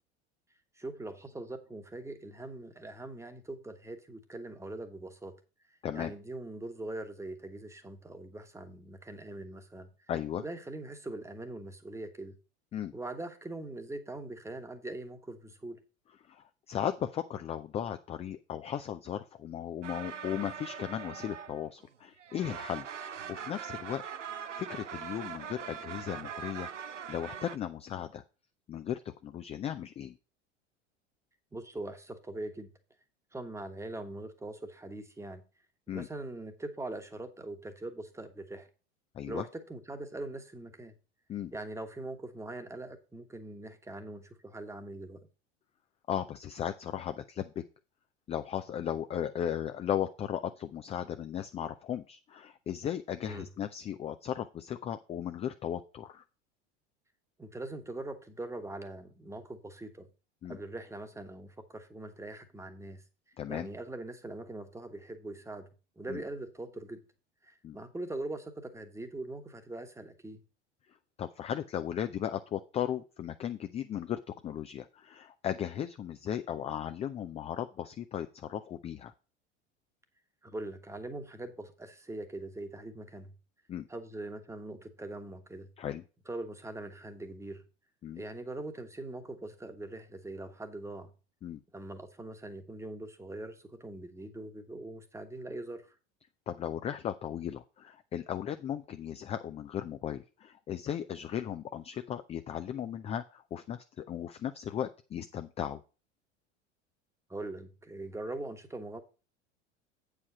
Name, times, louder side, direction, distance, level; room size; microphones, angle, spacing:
voice 1, 0.8-5.3 5.9-9.9 10.4-12.3 12.9-15.8 31.5-32.7 33.3-35.4 35.9-38.7 39.3-40.9 41.5-45.2 53.3-53.5 57.4-60.1 60.5-63.0 63.5-65.7 66.0-67.0 67.4-70.4 80.4-83.3 83.9-85.7 86.3-87.6 88.2-91.1 91.7-95.9 107.3-109.0, right 2 dB, 10° right, 1.2 m, -42 dB
voice 2, 10.1-10.4 12.7-12.9 16.3-24.0 24.6-28.2 28.7-30.2 35.9-36.1 39.1-39.4 41.3-41.5 46.1-47.6 48.3-56.2 60.4-60.6 63.4-63.7 66.1-66.2 67.6-67.8 71.2-79.1 83.7-83.9 85.8-86.0 88.0-88.2 91.4-91.6 96.5-105.8, left 10 dB, 20° left, 0.4 m, -36 dB
sound 1, 19.8-21.9 22.2-27.6, right 7 dB, 90° right, 0.5 m, -42 dB
8.4 x 5.0 x 5.6 m
figure-of-eight pair, 80°, 35 cm